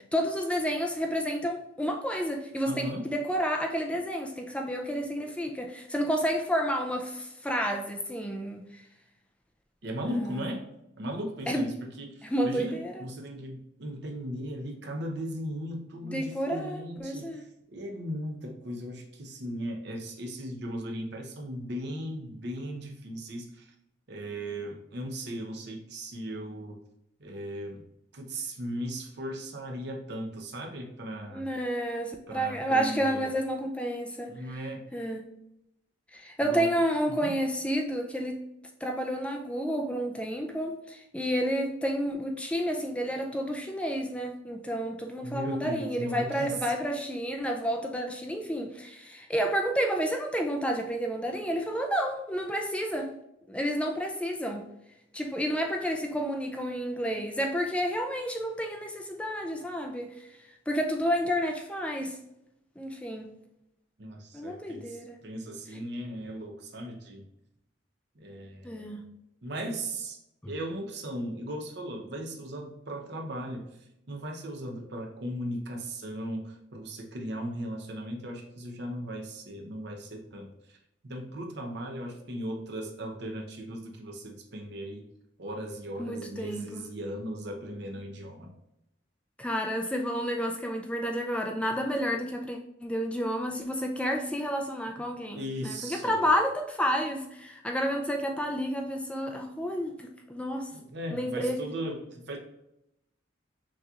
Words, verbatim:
Todos os desenhos representam uma coisa. E você uhum. tem que decorar aquele desenho. Você tem que saber o que ele significa. Você não consegue formar uma frase, assim... E é maluco, não é? É maluco pensar nisso, é, porque... É uma doideira. Você tem que entender ali cada desenho, tudo decorar, diferente. Pois é. É muita coisa. Eu acho que, assim, é, é, esses idiomas orientais são bem, bem difíceis. É, eu não sei, eu não sei se eu... É, putz, me esforçaria tanto, sabe? Pra, não, pra eu acho que às vezes não compensa. Não é? É. Eu tenho um conhecido que ele trabalhou na Google por um tempo e ele tem o time assim dele era todo chinês, né? Então todo mundo falava mandarim. Ele vai para vai para China, volta da China, enfim. E eu perguntei uma vez, você não tem vontade de aprender mandarim? Ele falou, não, não precisa. Eles não precisam. Tipo, e não é porque eles se comunicam em inglês, é porque realmente não tem a necessidade, sabe? Porque tudo a internet faz. Enfim. Nossa, é uma doideira. Pensa assim, é, é louco, sabe? De, é... É. Mas é uma opção, igual você falou, vai ser usado para trabalho, não vai ser usado para comunicação, para você criar um relacionamento. Eu acho que isso já não vai ser, não vai ser tanto. Então, para o trabalho, eu acho que tem outras alternativas do que você despender aí horas e horas, muito meses tempo. E anos aprendendo um idioma. Cara, você falou um negócio que é muito verdade agora. Nada melhor do que aprender um idioma se você quer se relacionar com alguém. Né? Porque trabalho tanto faz. Agora, quando você quer estar ali com a pessoa... Olha, nossa, é, lembrei. Faz tudo... Faz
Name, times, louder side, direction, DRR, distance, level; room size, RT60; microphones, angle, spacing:
voice 1, 0.1-8.8 10.1-10.5 11.5-11.7 12.2-12.9 16.0-17.4 31.3-34.3 34.9-35.3 36.1-38.4 38.8-53.1 53.5-54.6 55.1-60.3 60.7-62.2 62.8-63.3 64.3-65.2 68.6-69.1 86.0-86.9 89.4-100.7 101.1-101.6, equal, 5° left, 2 dB, 0.3 m, -30 dB
voice 2, 2.7-3.1 5.2-5.3 9.8-10.6 11.0-17.5 17.7-23.7 24.1-26.8 27.2-27.8 28.1-31.5 32.3-33.2 34.3-34.8 36.5-36.7 37.1-37.3 45.2-46.5 64.0-67.2 68.2-69.0 69.4-70.2 70.5-73.6 74.1-80.8 81.0-85.0 85.4-88.5 95.3-96.2 100.7-102.4, equal, 60° right, 2 dB, 0.8 m, -37 dB
6.2 x 2.9 x 2.4 m, 0.83 s
head